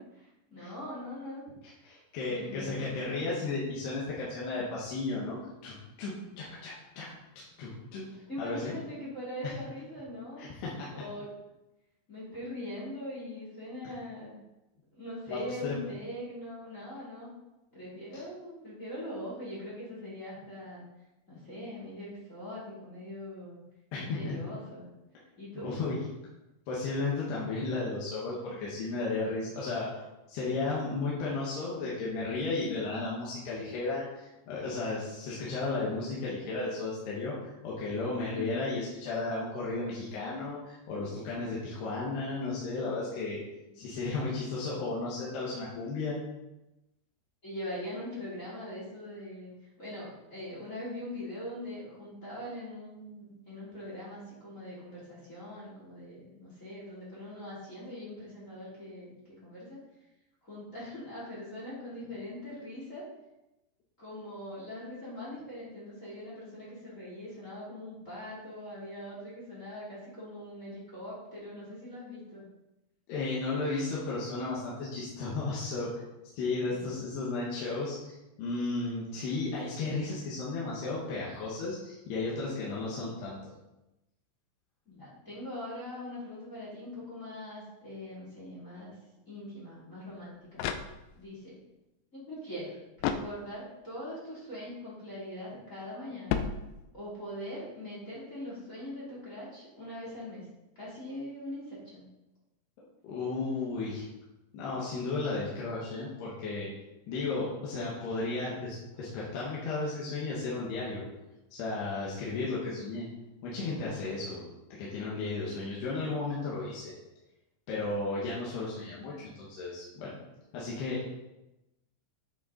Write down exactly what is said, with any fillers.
No, no, no. Que, que, o sea, que te rías y, y suena esta canción, la de Pasillo, ¿no? Tu, tu, chaca, chaca, chaca, tu, tu, tu. Algo así. Imagínate que fuera esa risa, ¿no? O me estoy riendo y suena, no Más sé, un extremo. tecno. No, no. Prefiero, prefiero los ojos. Yo creo que eso sería hasta, no sé, medio exótico, medio misterioso. ¿Y tú? Uy, posiblemente también la de los ojos, porque sí me daría risa. O sea, sería muy penoso de que me ría y de la nada música ligera. eh, O sea, se escuchara la de música ligera de Soda Stereo, o que luego me riera y escuchara un corrido mexicano, o los Tucanes de Tijuana, no sé, la verdad es que sí sería muy chistoso, o no sé, tal vez una cumbia. Y llevarían un programa de eso de, bueno, eh, una vez vi un video donde juntaban en un, en un programa así como de conversación, como de, no sé, donde ponen unos asientos y hay un presentador que, que conversa, juntaron a personas con diferentes risas, como las risas más diferentes. Entonces había una persona que se reía y sonaba como un pato, había otra que sonaba casi como un helicóptero, no sé si lo has visto. Eh, no lo he visto, pero suena bastante chistoso. Sí, de estos, estos night shows. Mm, sí, ah, es que hay risas que son demasiado pegajosas y hay otras que no lo son tanto. Ya, tengo ahora una pregunta para ti un poco más, eh, no sé, más íntima, más romántica. Dice, ¿qué prefieres? ¿Recordar todos tus sueños con claridad cada mañana o poder meterte en los sueños de tu crush una vez al mes? Casi un Inception. Uy, no, sin duda la del crush, ¿eh? Porque digo, o sea, podría des- despertarme cada vez que sueñe y hacer un diario. O sea, escribir lo que soñé. Mucha gente hace eso, de que tiene un diario de sueños. Yo en algún momento lo hice, pero ya no suelo soñar mucho, entonces, bueno. Así que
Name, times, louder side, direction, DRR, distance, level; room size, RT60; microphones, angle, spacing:
voice 1, 0.0-1.5 2.3-3.2 8.3-10.4 10.9-11.3 12.1-14.4 14.9-17.3 17.7-20.8 21.3-23.6 24.0-24.9 25.4-25.7 38.3-38.5 43.7-43.9 47.4-59.8 60.4-63.1 64.0-72.4 76.7-76.9 84.8-88.9 89.3-90.6 91.1-91.6 92.1-96.4 96.9-100.5 100.7-102.0, left 1 dB, 20° left, -7 dB, 3.0 m, -42 dB
voice 2, 1.8-5.4 5.6-7.1 7.4-8.7 10.4-10.9 13.8-13.9 15.3-15.7 23.9-24.3 25.6-26.0 26.7-43.4 43.7-46.2 73.1-75.9 76.3-83.4 103.0-104.0 104.5-106.7 107.1-111.0 111.5-113.1 113.4-114.5 114.8-116.9 117.7-120.2 120.5-121.1, left 3 dB, 65° left, -6 dB, 3.5 m, -34 dB
sound 1, 90.1-91.4 93.0-93.9 96.3-97.2, left 8 dB, 85° left, 2.6 m, -35 dB
9.5 x 7.0 x 4.1 m, 0.96 s
omnidirectional pair, 5.4 m